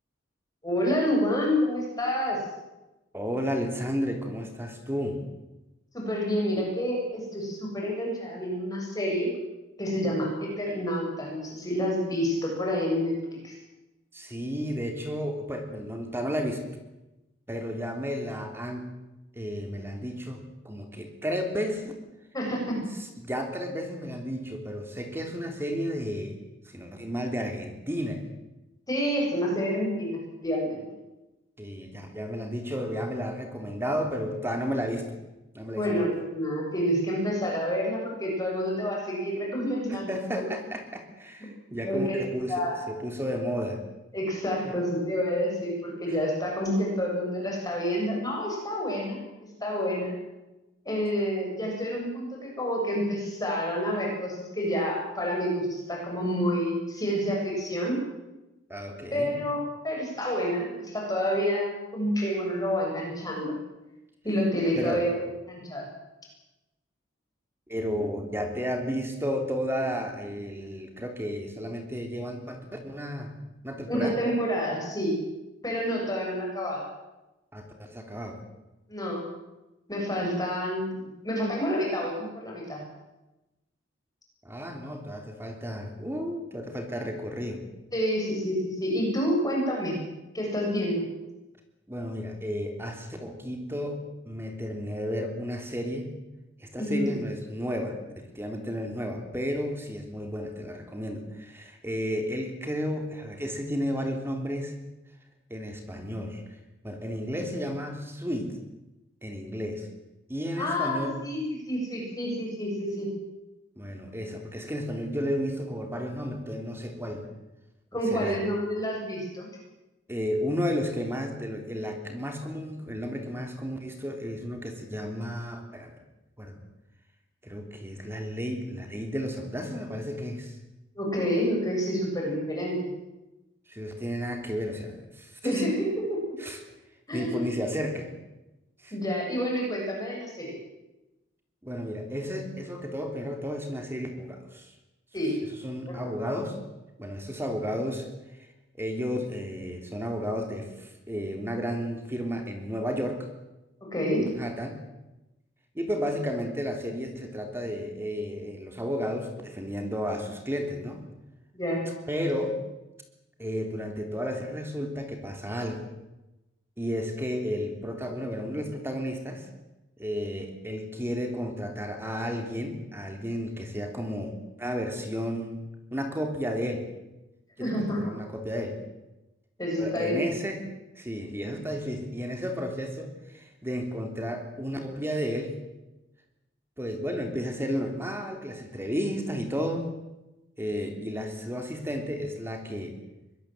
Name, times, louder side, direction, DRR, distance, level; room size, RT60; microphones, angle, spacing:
voice 1, 0.6-2.4 5.9-9.3 9.8-13.1 13.4-13.6 22.3-22.9 28.9-30.8 35.8-40.5 41.8-42.2 42.5-42.8 44.1-49.2 49.6-50.1 50.8-58.0 59.1-63.6 64.2-65.1 65.5-65.9 73.9-75.2 75.6-76.8 78.9-79.2 79.9-82.8 87.9-90.0 90.3-91.0 96.8-97.1 110.6-111.4 111.7-113.1 117.9-119.5 130.9-132.9 135.4-136.2 137.1-137.5 138.9-140.5 145.1-145.4 145.9-146.1 153.8-154.3 161.5-161.9 177.6-178.1 179.6-180.2, equal, 20° left, -2 dB, 7.9 m, -28 dB
voice 2, 3.1-5.3 14.1-16.6 17.5-18.9 19.3-21.9 23.2-26.4 26.6-28.2 31.6-35.2 35.5-36.1 39.9-43.8 44.6-44.8 58.7-59.4 64.7-65.1 67.7-73.3 73.6-74.2 77.5-78.4 84.4-87.7 91.9-96.1 96.6-98.0 98.3-104.7 105.5-106.6 106.8-108.5 109.2-109.9 110.3-111.2 113.8-117.3 117.9-118.4 120.1-126.0 126.4-126.6 127.4-130.6 133.7-135.7 136.4-136.6 137.1-138.1 138.8-138.9 141.6-144.7 145.5-146.6 147.0-148.1 148.4-148.5 148.8-153.3 154.2-154.8 155.7-161.0 162.1-162.6 163.4-165.8 166.8-169.5 170.0-175.7 175.9-176.9 177.6-178.8 179.8-180.7 180.9-185.6 186.8-189.9 190.6-193.0, equal, 10° right, 4 dB, 3.4 m, -33 dB
23.5 x 21.0 x 7.9 m, 0.98 s
head